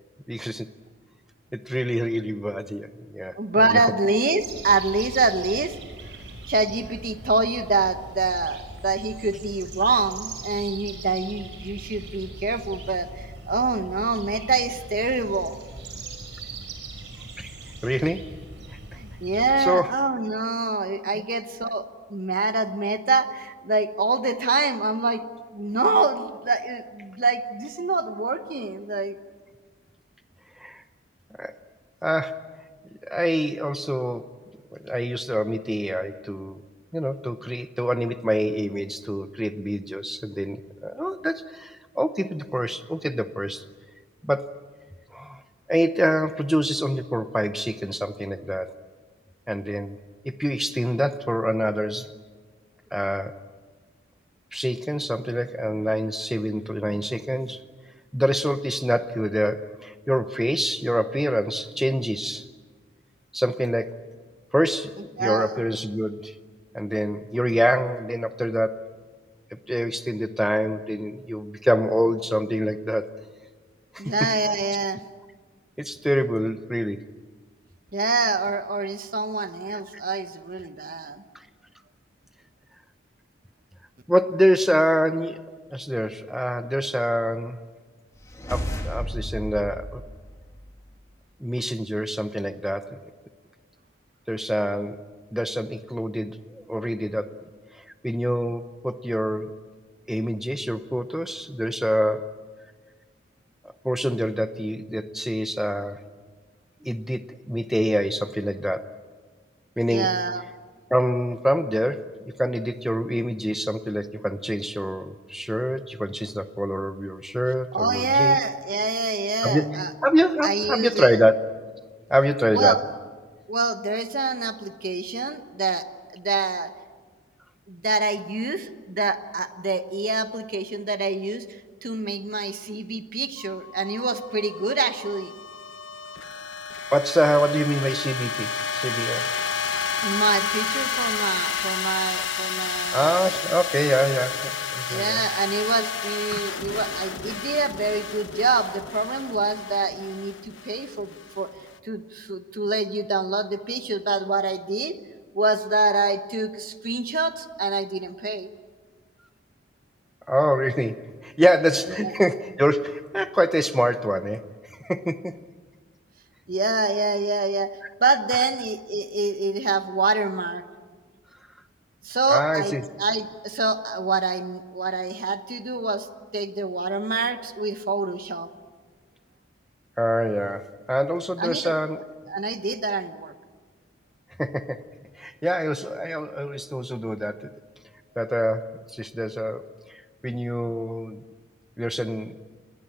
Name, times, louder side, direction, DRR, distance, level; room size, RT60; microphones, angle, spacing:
voice 1, 0.3-0.7 1.5-3.4 3.7-3.8 17.4-17.5 17.8-18.4 19.6-19.9 30.6-30.8 31.4-31.5 32.0-32.5 33.0-34.3 34.7-36.6 36.9-43.6 44.2-44.6 45.1-45.4 45.7-48.7 49.5-50.0 50.2-52.1 52.9-53.3 54.5-57.6 58.1-62.4 63.3-64.0 64.5-66.3 66.7-68.9 69.7-73.1 73.9-74.3 75.8-77.0 84.1-87.6 88.5-90.0 91.4-93.1 94.3-95.0 95.3-97.3 98.0-99.6 100.1-102.3 103.8-106.0 106.8-108.9 109.8-110.1 110.9-118.4 119.4-119.7 120.0-121.5 122.1-122.7 136.9-139.3 142.9-145.2 160.3-164.5 164.8-165.4 172.3-172.8 180.0-182.0 184.4-184.8 185.2-187.5 188.2-191.2 191.8-192.4, equal, ahead, 10 dB, 0.8 m, -25 dB
voice 2, 3.3-5.7 6.5-15.6 19.0-21.8 22.1-25.2 25.5-29.1 65.2-65.6 74.0-75.0 77.9-81.2 109.9-110.4 117.7-119.9 120.4-121.2 122.5-122.8 123.5-125.8 126.1-126.7 127.7-131.4 131.8-135.3 140.0-143.3 144.9-151.5 151.8-155.0 155.3-158.5 162.0-162.1 166.5-167.7 168.0-170.6 172.0-172.7 173.0-176.1 176.3-178.5 181.4-181.7 182.3-183.3, right 3 dB, 50° right, 10 dB, 1.2 m, -25 dB
sound 1, 4.4-19.6, right 3 dB, 70° right, 5.5 m, -40 dB
sound 2, 88.2-90.9, equal, 15° left, 2.8 m, -33 dB
sound 3, 133.4-151.7, left 7 dB, 85° left, 1.2 m, -31 dB
28.5 x 20.5 x 8.8 m, 1.5 s
head